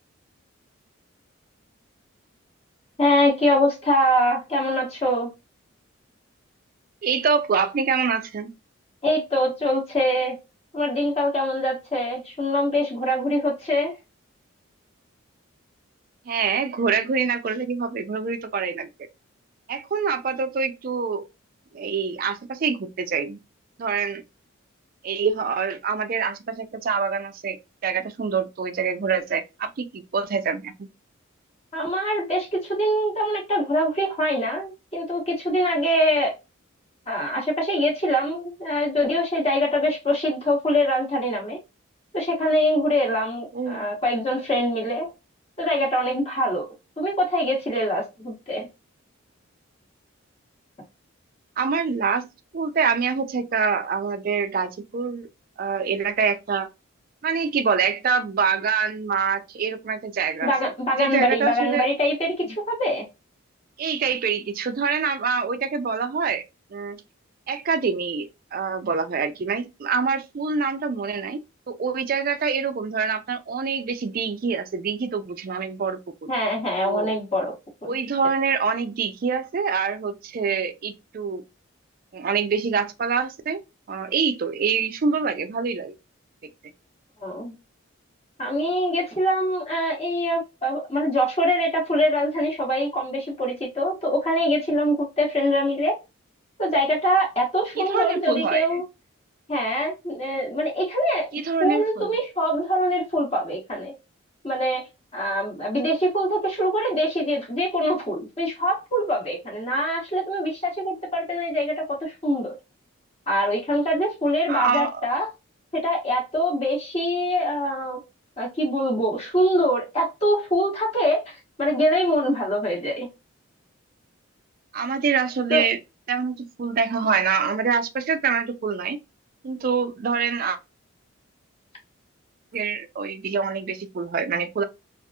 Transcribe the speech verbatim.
হ্যাঁ, কি অবস্থা? কেমন আছো? এই তো আপু, আপনি কেমন আছেন? এই তো চলছে। তোমার দিনকাল কেমন যাচ্ছে? শুনলাম বেশ ঘোরাঘুরি হচ্ছে। হ্যাঁ, ঘোরাঘুরি না করলে কি হবে, ঘোরাঘুরি তো করাই লাগবে। এখন আপাতত একটু এই আশেপাশেই ঘুরতে চাই। ধরেন এই হ- আমাদের আশেপাশে একটা চা বাগান আছে, জায়গাটা সুন্দর, তো ওই জায়গায় ঘোরা যায়। আপনি কি কোথায় যান এখন? আমার বেশ কিছুদিন তেমন একটা ঘোরাঘুরি হয় না, কিন্তু কিছুদিন আগে আহ, আশেপাশে গেছিলাম। আহ, যদিও সেই জায়গাটা বেশ প্রসিদ্ধ ফুলের রাজধানী নামে। তো সেখানে ঘুরে এলাম ও, আহ, কয়েকজন ফ্রেন্ড মিলে। তো জায়গাটা অনেক ভালো। তুমি কোথায় গেছিলে লাস্ট ঘুরতে? আমার লাস্ট বলতে আমি হচ্ছে একটা আমাদের গাজীপুর আহ, এলাকায় একটা, মানে কি বলে, একটা বাগান মাঠ এরকম একটা জায়গা আছে। বাগান যে বাগান বাড়ি জায়গাটা বাগান আসলে বাড়ি টাইপের কিছু হবে? এই টাইপেরই কিছু, ধরেন আম- আহ, ওইটাকে বলা হয় একাডেমি বলা হয় আর কি, মানে আমার ফুল নামটা মনে নাই। তো ওই জায়গাটা এরকম, ধরেন আপনার অনেক বেশি দিঘি আছে, দিঘি তো বুঝেন, অনেক বড় পুকুর। হ্যাঁ, হ্যাঁ, তো অনেক বড় পুকুর ওই বুঝেছি। ধরনের অনেক দিঘি আছে, আর হচ্ছে একটু অনেক বেশি গাছপালা আছে। আহ, এই তো এই সুন্দর লাগে, ভালোই লাগে দেখতে। ও, আমি গেছিলাম আহ, এই আহ, মানে যশোরের এটা ফুলের রাজধানী, সবাই কম বেশি পরিচিত। তো ওখানেই গেছিলাম ঘুরতে ফ্রেন্ডরা মিলে। তো জায়গাটা এত কি সুন্দর ধরনের ফুল যদি হয়? কেউ। হ্যাঁ। আহ, মানে এখানে কি ফুল ধরনের ফুল? তুমি সব ধরনের ফুল পাবে এখানে। মানে আহ বিদেশি ফুল থেকে শুরু করে দেশি যে যে কোনো ফুল তুমি সব ফুল পাবে এখানে, না আসলে তুমি বিশ্বাসই করতে পারবে না এই জায়গাটা কত সুন্দর। আর ওইখানকার যে ফুলের আ- বাজারটা, সেটা এত বেশি আহ আহ, কি বলবো, সুন্দর। এত ফুল থাকে, মানে গেলেই মন ভালো হয়ে যায়। আমাদের আসলে তো তেমন একটা ফুল দেখা হয় না, আমাদের আশপাশে তেমন একটা ফুল নাই। কিন্তু ধরেন আমাদের ওই দিকে অনেক বেশি ফুল হয়, মানে ফুল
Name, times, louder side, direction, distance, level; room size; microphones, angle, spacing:
voice 1, 3.0-5.3 9.0-10.4 10.7-13.9 31.7-36.3 37.1-41.6 42.1-45.1 45.6-46.7 47.0-48.7 60.4-63.0 76.3-77.5 77.8-78.0 87.2-87.6 88.4-95.9 96.6-98.8 99.5-101.3 101.6-103.9 104.4-104.8 105.1-112.5 113.3-115.3 115.7-118.0 118.4-123.1 125.5-125.6, equal, 30° left, 0.8 m, -24 dB
voice 2, 7.0-8.5 16.3-18.9 19.7-21.2 21.7-23.4 23.8-24.2 25.0-27.6 27.8-30.9 43.5-43.8 51.6-52.3 52.5-55.3 55.6-56.7 57.2-60.5 60.9-61.9 63.8-66.4 66.7-67.0 67.5-76.3 76.8-77.1 77.9-81.4 82.1-83.6 83.9-85.9 97.8-98.8 101.3-102.1 105.6-105.7 114.5-115.0 124.7-125.8 126.1-129.0 129.4-130.6 132.5-134.6, right 5 dB, 45° right, 0.3 m, -25 dB
2.8 x 2.4 x 2.2 m
head